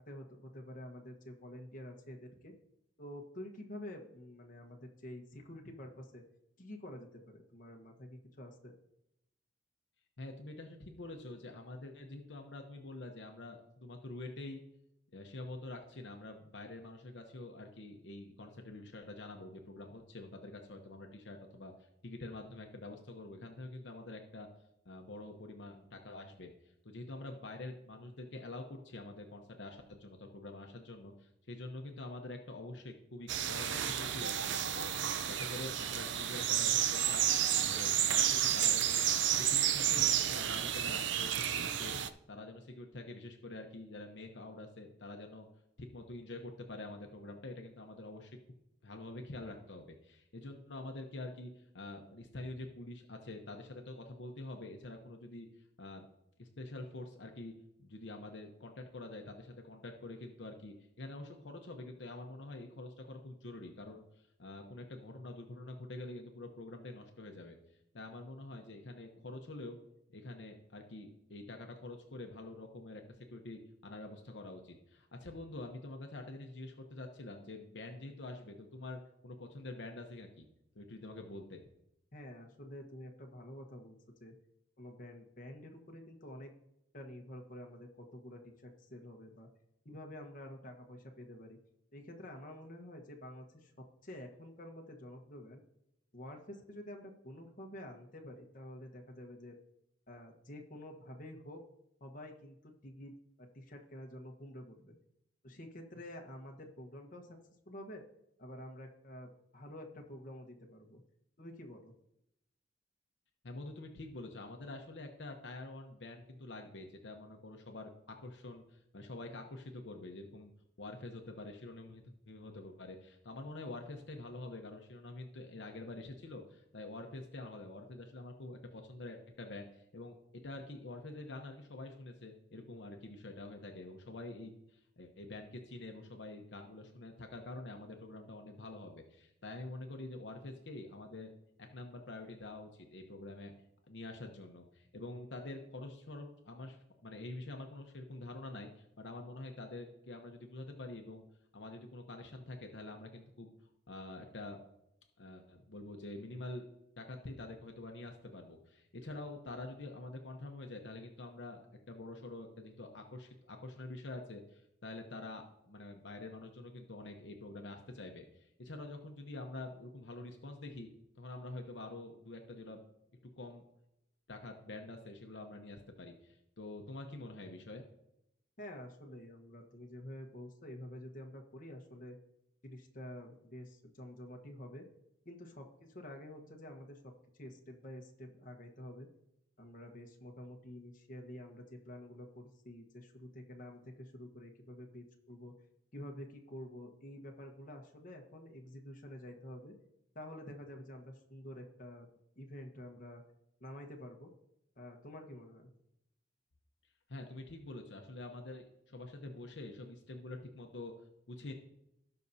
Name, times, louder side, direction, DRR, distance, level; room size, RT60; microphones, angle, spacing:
voice 1, 0.0-2.5 3.0-6.2 6.6-8.7 82.1-84.3 84.8-86.5 86.9-89.5 89.8-91.6 91.9-93.7 94.0-95.6 96.1-99.6 100.1-101.6 102.0-103.1 103.4-104.9 105.4-107.4 107.6-108.0 108.4-111.0 111.4-111.9 178.6-182.2 182.6-184.9 185.2-187.0 187.3-189.1 189.6-195.5 195.9-199.7 200.1-202.1 202.4-203.2 203.6-204.3 204.8-205.7, left 1 dB, 45° left, 2 dB, 1.2 m, -49 dB
voice 2, 10.2-14.6 15.1-24.5 24.8-42.0 42.3-45.5 45.8-48.4 48.8-55.5 55.8-56.1 56.4-57.5 57.8-67.6 67.9-69.8 70.1-80.5 80.7-81.6 113.4-120.5 120.8-141.3 141.6-143.5 143.9-151.2 151.5-153.5 153.9-154.6 155.2-156.7 157.0-161.6 161.9-170.9 171.2-172.8 173.4-173.6 174.3-177.8 207.1-211.0 211.3-211.5, left 2 dB, 75° left, 3 dB, 0.9 m, -47 dB
fondo audio località foresta, 33.3-42.1, right 10 dB, 75° right, 0.5 m, -31 dB
17.0 x 5.8 x 2.8 m, 0.81 s
head